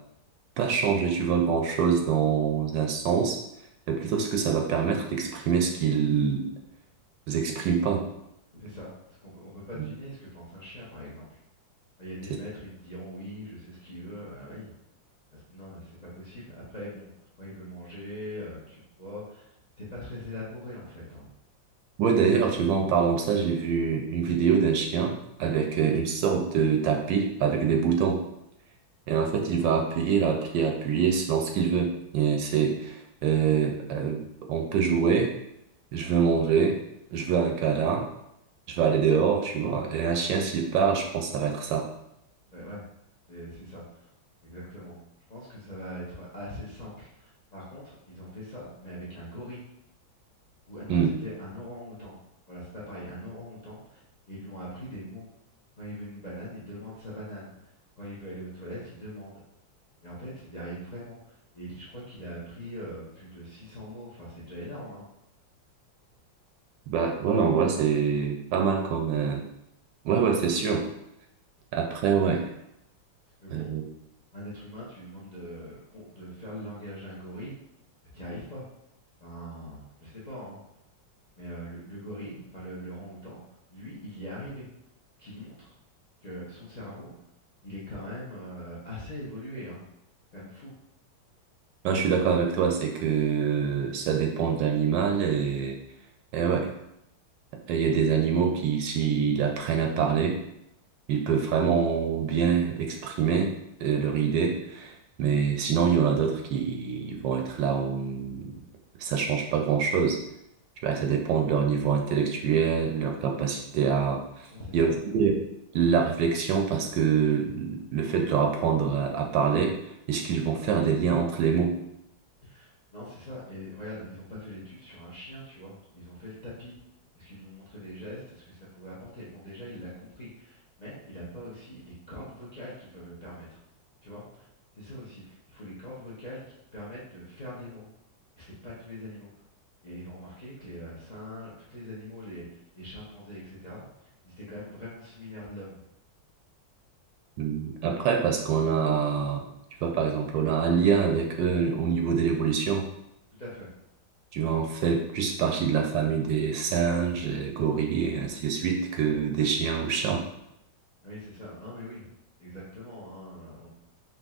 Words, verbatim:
Pas changer, tu vois, grand-chose dans un sens, mais plutôt ce que ça va permettre d'exprimer ce qu'ils expriment pas. C'est ça. Parce qu'on peut, on peut pas deviner ce que pense un chien, par exemple. Enfin, il y a des C'est- maîtres, ils te diront oui, je sais ce qu'il veut. Ah oui. Parce que non, mais c'est pas possible. Après, bon, quand il veut manger, euh, tu vois, c'est pas très élaboré en fait, hein. Ouais, d'ailleurs, tu vois, en parlant de ça, j'ai vu une vidéo d'un chien avec euh, une sorte de tapis avec des boutons. Et en fait, il va appuyer, il appuyer, appuyer selon ce qu'il veut. Et c'est, euh, euh, on peut jouer, je veux manger, je veux un câlin, je veux aller dehors, tu vois. Et un chien, s'il part, je pense que ça va être ça. Ouais, ouais, c'est c'est ça. Exactement. Je pense que ça va être assez simple. Par contre, ils ont fait ça, mais avec un gorille. Ou ah non, Hmm. c'était un orang-outan. Voilà, c'est pas pareil, un orang-outan. Et ils lui ont appris des mots. Quand il veut une banane, il demande sa banane. Quand il veut aller aux toilettes, il demande. Et en fait, il y arrive vraiment. Et je crois qu'il a appris euh, plus de six cents mots. Enfin, c'est déjà énorme, hein. Bah, voilà, on voit, c'est pas mal comme. euh, Ouais, ouais, c'est sûr. Après, ouais. Mais bon, Euh, un être humain, tu lui demandes de, de faire le langage d'un gorille, tu n'y arrives pas. Enfin, je sais pas, hein. Mais euh, le, le gorille, enfin le, le orang-outan, lui, il y est arrivé. Ce qui montre que son cerveau, il est quand même euh, assez évolué, hein. C'est quand même fou. Moi, je suis d'accord avec toi, c'est que ça dépend de l'animal et, et ouais. Et il y a des animaux qui, s'ils apprennent à parler, ils peuvent vraiment bien exprimer euh, leur idée, mais sinon, il y en a d'autres qui vont être là où ça change pas grand-chose. Tu vois, ça dépend de leur niveau intellectuel, leur capacité à... Non, Il y c'est a ça. aussi la réflexion parce que le fait de leur apprendre à, à parler, est-ce qu'ils vont faire des liens entre les mots? Non, c'est ça. Et regarde, ils n'ont pas fait l'étude sur un chien, tu vois. Ils ont fait le tapis. Parce qu'ils lui ont montré des gestes, ce que ça pouvait apporter. Bon, déjà, il l'a compris. Mais il n'a pas aussi les cordes vocales qui peuvent le permettre. Tu vois? C'est ça aussi. Il faut les cordes vocales qui te permettent de faire des mots. C'est pas tous les animaux. Et ils ont remarqué que les euh, singes, tous les animaux, les, les chimpanzés, et cetera, ils étaient quand même vraiment similaires de l'homme. Après, parce qu'on a, tu vois, par exemple, on a un lien avec eux au niveau de l'évolution. Tout à fait. Tu vois, on fait plus partie de la famille des singes, des gorilles, et ainsi de suite, que des chiens ou chats. Oui, c'est ça. Non, mais oui, exactement, hein.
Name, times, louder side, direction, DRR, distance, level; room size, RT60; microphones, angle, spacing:
voice 1, 0.6-3.4 3.9-6.5 7.3-8.0 22.0-28.2 29.1-35.3 35.9-36.8 37.1-38.1 38.7-41.9 50.9-51.1 66.9-69.4 70.0-70.9 71.7-72.5 73.5-73.8 91.8-95.8 96.3-96.7 97.7-100.4 101.1-103.5 103.8-104.9 105.2-108.6 109.0-110.2 110.8-114.5 114.7-114.9 115.1-115.4 115.7-119.8 120.1-121.8 147.4-149.4 149.8-152.9 154.3-160.2, right 6 dB, 75° right, 2 dB, 1.2 m, -25 dB
voice 2, 8.5-8.9 9.2-11.4 12.0-14.7 15.3-17.1 17.4-21.3 42.5-42.8 43.3-44.1 44.4-45.0 45.3-49.6 50.7-52.1 52.5-54.0 54.3-55.2 55.8-59.4 60.0-65.1 73.4-73.7 74.3-77.5 78.1-78.6 79.2-80.6 81.4-83.4 83.7-84.7 85.2-85.7 86.2-87.1 87.6-89.8 90.3-90.7 114.5-114.9 122.4-126.8 127.1-133.6 134.0-134.5 134.7-137.9 138.3-139.3 139.8-143.8 144.2-145.8 153.4-153.7 161.0-162.0 162.4-163.7, equal, 55° left, -7 dB, 0.4 m, -42 dB
5.2 x 2.9 x 2.4 m, 0.82 s
omnidirectional pair, 2.1 m